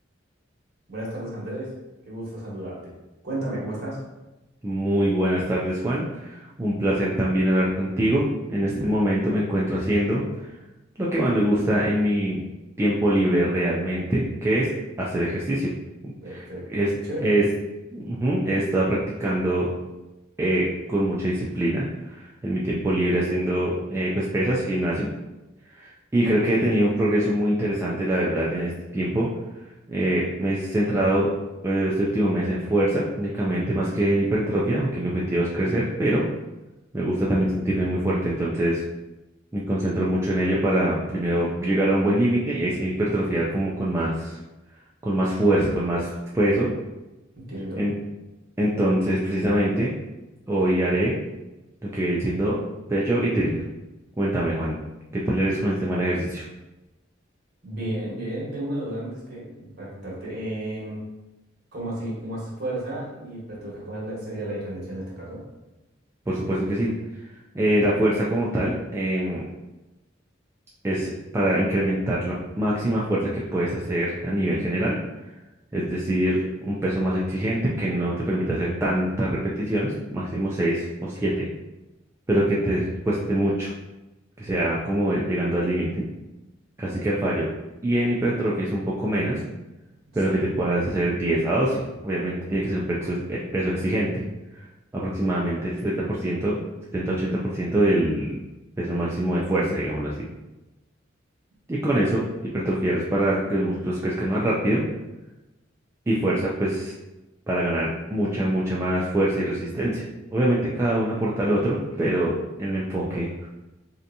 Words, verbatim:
Buenas tardes, Andrés. Qué gusto saludarte. Cuéntame, ¿cómo estás? Muy buenas tardes, Juan. Un placer también hablar contigo. En este momento me encuentro haciendo lo que más me gusta en mi tiempo libre realmente, que es hacer ejercicio. Perfecto, qué Es, chévere. es, ujú, he estado practicando eh, con mucha disciplina en mi tiempo libre haciendo eh, pues, pesas, gimnasio. Y creo que he tenido un progreso muy interesante, la verdad, en este tiempo. Eh, me he centrado eh, este último mes en fuerza, únicamente más que en hipertrofia, aunque mi objetivo es crecer, pero me gusta también sentirme muy fuerte, entonces me concentro mucho en ello para primero llegar a un buen límite y ahí sí hipertrofiar como con más, con más fuerza, con más peso. Entiendo. En- entonces, precisamente, hoy haré lo que viene siendo pecho y tríceps. Cuéntame, Juan, ¿qué tal eres con este mal ejercicio? Bien, bien. Tengo una duda antes que preguntarte. Em, ¿cómo así? ¿Cómo haces fuerza y hipertrofia? ¿Cuál es la- sería la diferencia en este caso? Por supuesto que sí. Eh, la fuerza como tal em, es para incrementar la máxima fuerza que puedes hacer a nivel general, es decir, un peso más exigente que no te permite hacer tantas repeticiones, máximo seis o siete, pero que te cueste mucho, que sea como ir llegando al límite, casi que al fallo. Y en hipertrofia es un poco menos, pero que te Sí. puedas hacer diez a doce. Obviamente tiene que ser peso, eh, peso exigente, aproximadamente el setenta por ciento, setenta-ochenta por ciento del peso máximo de fuerza, digámoslo así. Y con eso, hipertrofia es para que los músculos crezcan más rápido y fuerza, pues, para ganar mucha, mucha más fuerza y resistencia. Obviamente cada uno aporta al otro, pero el enfoque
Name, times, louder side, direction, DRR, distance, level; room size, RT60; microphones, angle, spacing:
voice 1, 0.9-1.7 2.1-2.9 3.2-4.0 16.2-16.6 17.0-17.3 47.3-47.8 57.6-61.0 61.7-65.4 90.3-90.5, right 1 dB, 55° right, -6 dB, 1.2 m, -33 dB
voice 2, 4.6-10.2 11.0-12.4 12.8-14.7 15.0-15.7 16.3-16.4 16.7-16.9 17.2-17.5 17.9-19.7 20.4-25.1 25.7-29.3 29.9-31.3 31.6-36.3 36.9-38.8 39.5-44.4 45.0-46.7 47.8-47.9 48.6-49.9 50.5-51.2 51.9-52.6 52.9-53.6 54.2-54.8 55.1-56.4 66.3-66.9 67.5-69.4 70.8-75.0 75.7-81.5 82.3-83.7 84.4-86.0 86.8-87.5 87.8-89.4 90.1-94.2 94.5-94.7 94.9-96.6 96.9-98.4 98.8-100.3 101.7-104.8 106.1-106.9 107.5-113.3, right 1 dB, 15° right, -6 dB, 0.3 m, -24 dB
3.3 x 2.7 x 2.6 m, 1.0 s
head